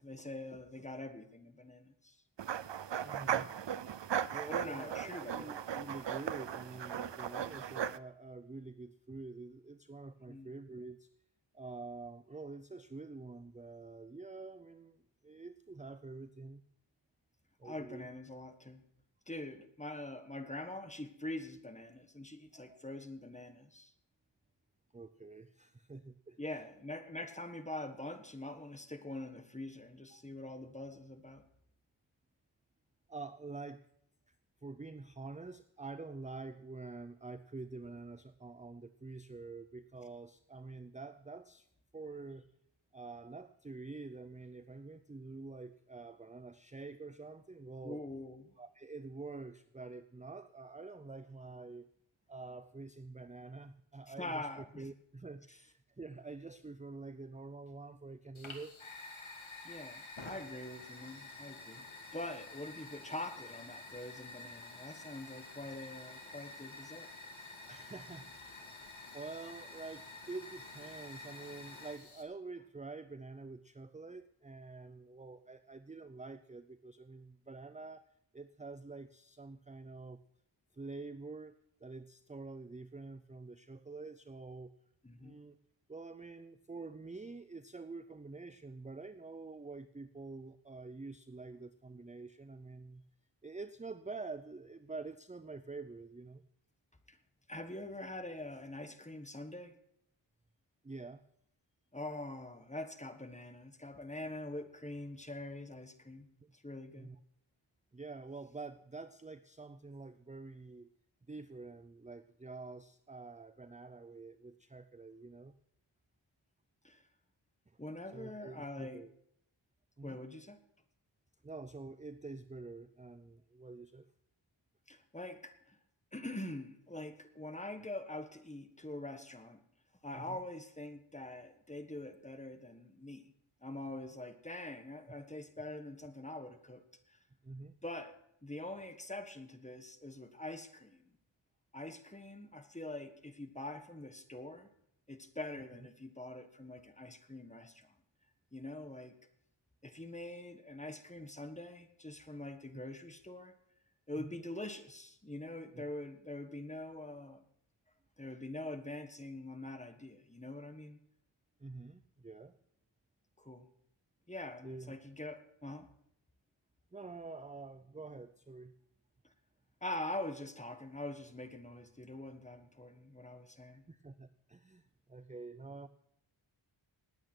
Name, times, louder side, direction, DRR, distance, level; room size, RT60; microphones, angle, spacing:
voice 1, 0.0-2.2 4.4-5.5 10.3-10.5 17.6-18.8 19.3-23.9 26.4-31.4 47.8-48.5 54.1-54.8 59.6-61.8 62.1-67.1 85.0-85.3 97.1-97.2 97.5-99.7 101.9-106.3 106.5-107.1 116.8-117.0 117.8-119.0 120.0-120.6 124.9-125.8 126.1-129.6 130.0-133.3 133.6-137.2 137.8-141.1 141.7-144.7 145.1-148.0 148.5-149.1 149.8-153.6 154.1-157.4 158.2-161.0 163.4-163.7 164.3-165.9 169.2-169.3 169.8-173.8, left 1 dB, 15° left, 8 dB, 1.4 m, -44 dB
sound 1, 2.4-8.0, right 9 dB, 60° right, 0.6 m, -37 dB
voice 2, 3.0-3.6 4.3-11.1 11.5-16.6 17.6-18.1 22.5-22.8 24.9-26.4 30.1-30.2 33.1-33.9 34.3-34.4 34.6-41.7 41.9-42.5 42.9-48.0 48.6-51.9 52.3-58.8 67.7-68.6 69.1-78.0 78.3-80.2 80.7-84.7 85.2-85.6 85.9-93.0 93.4-96.4 100.8-101.2 106.4-106.5 107.0-107.2 107.9-110.9 111.3-115.5 117.7-117.8 118.1-119.1 120.0-120.2 121.4-124.1 130.2-130.4 137.4-137.7 145.7-145.9 154.2-154.4 155.7-155.8 161.6-162.6 164.6-165.0 166.9-168.7 173.9-174.8 175.1-175.9, right 3 dB, 15° right, 12 dB, 0.5 m, -47 dB
Fire, 58.3-72.2, left 3 dB, 70° left, 2.4 m, -50 dB
19.0 x 8.9 x 6.1 m, 0.74 s
wide cardioid pair, 70°, 49 cm